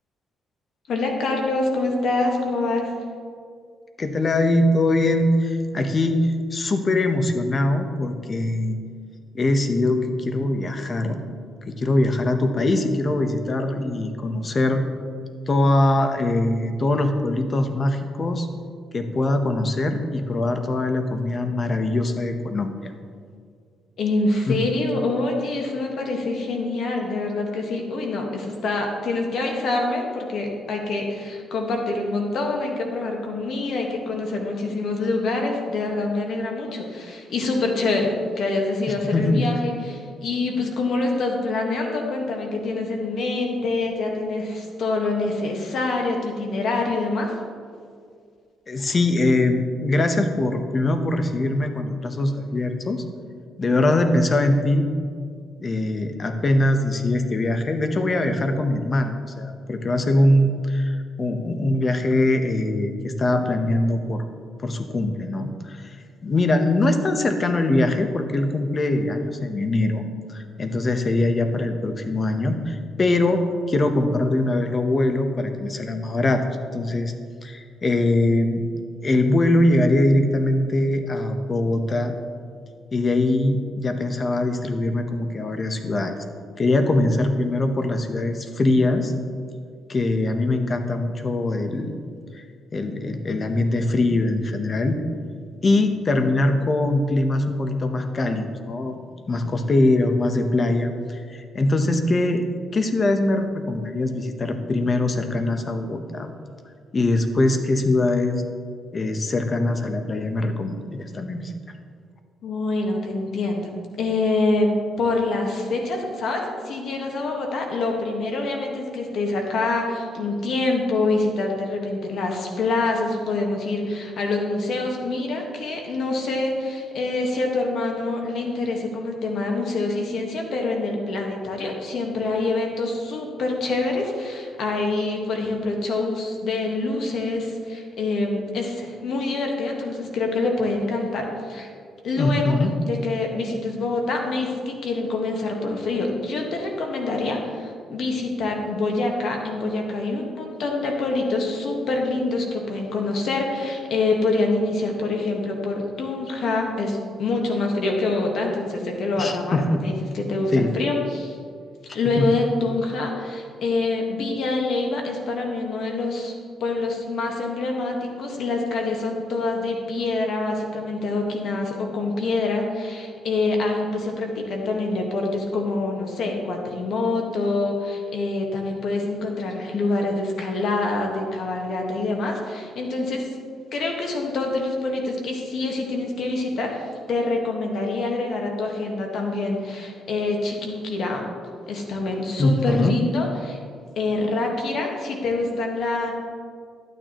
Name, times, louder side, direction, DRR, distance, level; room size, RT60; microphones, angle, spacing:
voice 1, 0.9-2.9 24.0-47.3 112.4-113.7 114.0-114.7 115.0-141.7 142.0-142.6 142.8-161.4 161.9-166.3 166.6-183.3 183.7-186.8 187.1-191.2 191.7-193.6 194.0-196.1, left 3 dB, 65° left, 2 dB, 1.5 m, -25 dB
voice 2, 4.0-8.8 9.3-11.2 11.7-14.8 15.5-18.5 18.9-22.9 24.5-24.6 39.1-39.5 48.7-53.0 53.6-54.9 55.6-64.2 64.6-65.9 66.2-70.0 70.3-76.5 76.7-77.1 77.4-78.6 79.0-82.2 82.9-86.2 86.6-89.1 89.9-91.9 92.3-92.4 92.7-95.0 95.6-106.3 106.9-108.4 108.9-111.5 142.2-142.7 159.2-159.8 160.5-160.7 162.2-162.3 192.4-193.0, left 2 dB, 35° left, 7 dB, 0.9 m, -22 dB
12.0 x 9.1 x 3.0 m, 2.1 s
cardioid pair, 90°, 0 cm